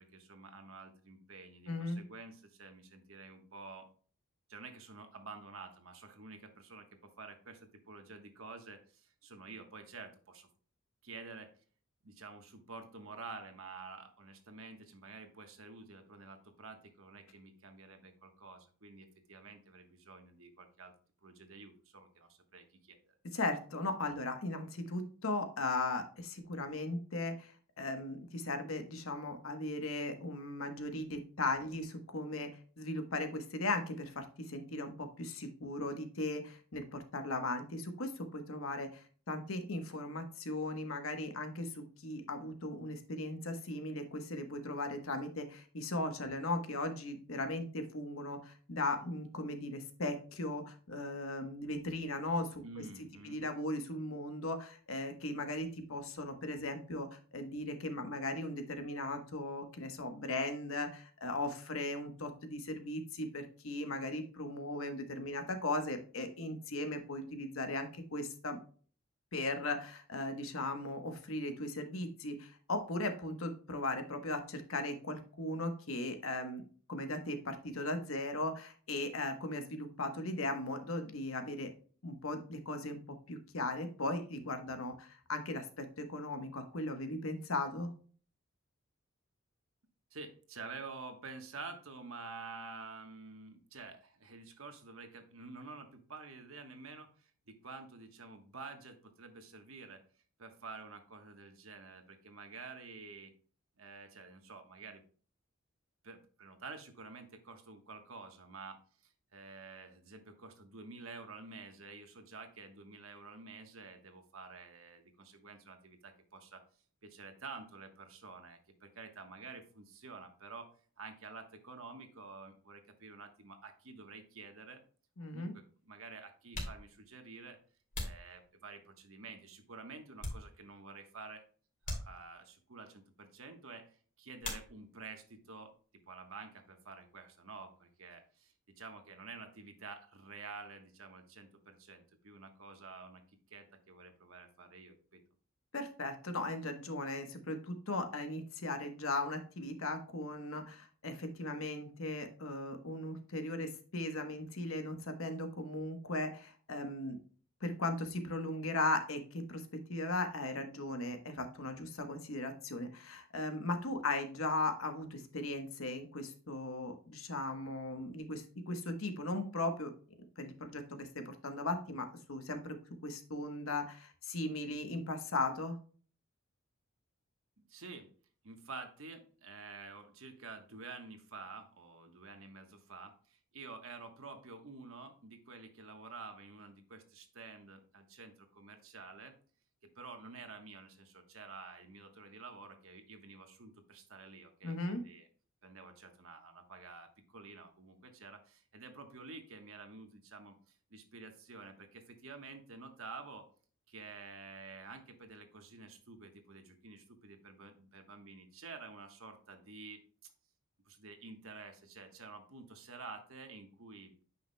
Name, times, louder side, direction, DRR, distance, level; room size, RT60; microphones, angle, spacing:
voice 1, 0.0-3.9 4.5-10.5 11.0-11.5 12.0-20.9 21.2-23.1 52.6-53.4 90.1-100.0 100.4-103.3 103.8-105.0 106.0-116.6 117.0-124.8 125.3-127.6 128.0-131.4 131.9-135.7 136.1-143.2 143.5-145.2 177.6-178.1 178.4-189.3 189.8-195.3 195.6-203.5 203.9-210.3 210.8-214.3, right 4 dB, 90° right, 6 dB, 1.2 m, -50 dB
voice 2, 1.7-2.0 23.3-32.5 32.8-52.8 53.2-68.6 69.3-76.6 76.9-81.7 82.0-83.0 83.3-87.9 125.2-125.5 145.7-157.2 157.6-169.9 170.4-172.8 173.0-175.8 194.6-195.0, left 2 dB, 85° left, 7 dB, 1.1 m, -38 dB
sound 1, 125.8-125.9 126.4-129.0 129.5-130.9 131.2-131.4 131.8-132.6 134.4-135.2 135.4-136.1 136.4-138.6, left 1 dB, 40° left, 2.7 m, -45 dB
9.4 x 5.7 x 2.2 m, 0.41 s
head